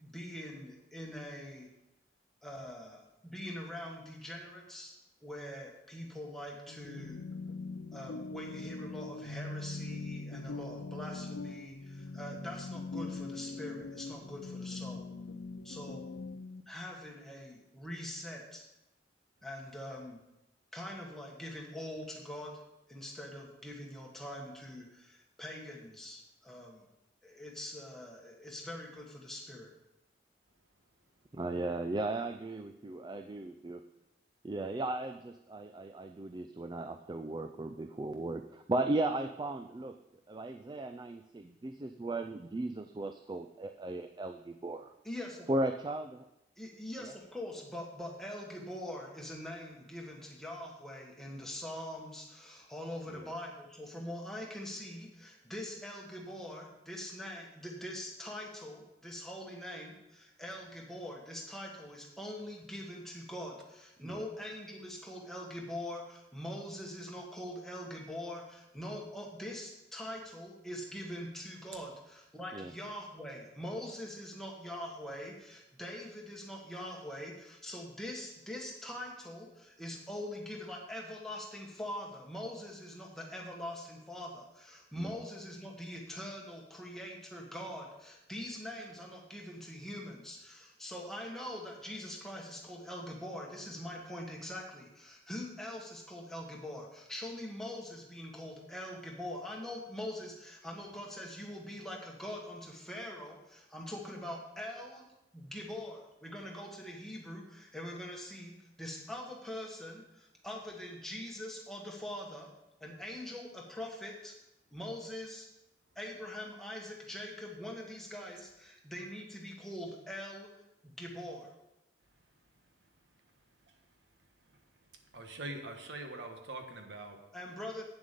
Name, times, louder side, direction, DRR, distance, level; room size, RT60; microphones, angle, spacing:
voice 1, 0.0-1.7 2.4-4.9 5.2-7.2 7.9-15.1 15.6-16.0 16.7-18.6 19.4-20.2 20.7-22.6 22.9-26.8 27.2-29.7 45.0-45.5 46.6-105.1 105.3-112.5 112.8-114.4 114.7-115.5 115.9-120.5 120.8-121.5 127.3-127.8, left 1 dB, ahead, -1 dB, 1.5 m, -43 dB
sound 1, 6.7-16.6, left 3 dB, 90° left, 0.5 m, -42 dB
voice 2, 31.3-33.8 34.4-39.9 40.3-44.9 45.5-46.2 47.0-47.1 53.2-53.3 64.0-64.2 72.5-72.7 85.0-85.2, right 2 dB, 25° right, 7 dB, 0.3 m, -36 dB
voice 3, 125.1-127.2, right 2 dB, 75° right, 4 dB, 1.4 m, -43 dB
8.9 x 7.5 x 5.2 m, 0.90 s
head